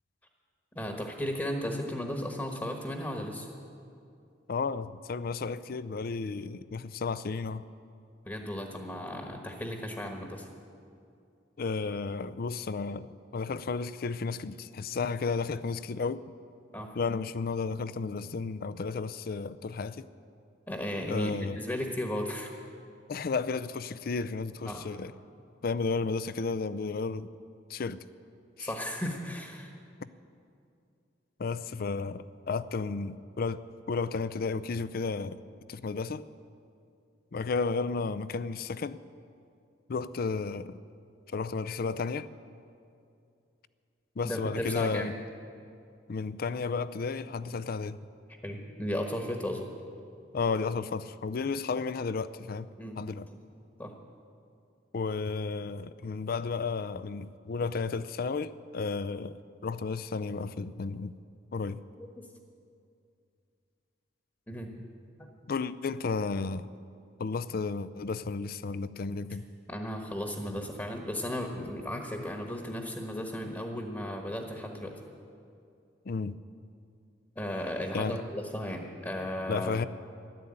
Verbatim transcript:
آه طب احكي لي كده، انت سبت المدرسة اصلا واتخرجت منها ولا لسه؟ اه سايب المدرسة بقالي كتير، بقالي داخل في سبع سنين اهو. بجد والله؟ طب ما تحكي لي كده شوية عن المدرسة. آه، بص انا ما دخلتش مدارس كتير، في ناس كانت بتحسها كده دخلت مدارس كتير قوي. اه. لا انا مش من النوع ده، دخلت مدرستين او ثلاثة بس آه، طول حياتي. آه، يعني آه. بالنسبة لي كتير برضه. لا في ناس بتخش كتير، في ناس بتخش اه. آه، فاهم، بتغير المدرسة كده زي ما بيغيروا تيشيرت. صح. بس فقعدت من أولى أولى وتانية ابتدائي وكيجي وكده كنت في مدرسة. بعد كده غيرنا مكان السكن، رحت آه، فرحت مدرسة بقى تانية. ده بس بعد كنت في سنة كده كام؟ من تانية بقى ابتدائي لحد تالتة إعدادي. حلو، دي أطول فترة أظن. اه دي أطول فترة، ودي اللي أصحابي منها دلوقتي فاهم لحد امم. دلوقتي. صح. ومن بعد بقى من أولى وتانية تالتة ثانوي آه رحت مدرسة ثانية بقى في من قريب. مهم. قول لي أنت، خلصت مدرسة ولا لسه ولا بتعمل إيه كده؟ أنا خلصت المدرسة فعلا، بس أنا عكسك بقى، أنا فضلت نفس المدرسة من أول ما بدأت لحد دلوقتي. أمم. آه لحد ما يعني خلصتها يعني لا آه. فاهم.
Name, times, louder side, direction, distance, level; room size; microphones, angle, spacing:
voice 1, 0.7-3.5 8.2-10.5 16.7-17.0 20.7-22.5 24.7-24.9 28.6-29.7 44.2-45.1 48.4-49.7 52.8-53.0 53.3-53.4 53.8-53.9 62.2-62.3 64.5-64.7 65.2-65.3 69.7-75.0 77.4-79.7, equal, 15° left, 1.2 m, -35 dB
voice 2, 4.5-7.6 11.6-16.2 16.9-20.1 21.1-21.6 23.1-25.1 25.6-27.3 27.7-28.1 28.6-28.7 30.0-30.1 31.4-33.6 33.9-35.4 35.7-36.3 37.3-39.0 39.9-40.8 41.3-42.3 44.2-45.1 46.1-48.0 50.3-52.7 53.0-53.3 54.9-61.1 61.5-61.8 65.5-66.7 67.2-69.4 76.1-76.4 77.9-78.2 79.5-79.9, left 4 dB, 55° left, 0.5 m, -33 dB
13.5 x 11.5 x 8.7 m
head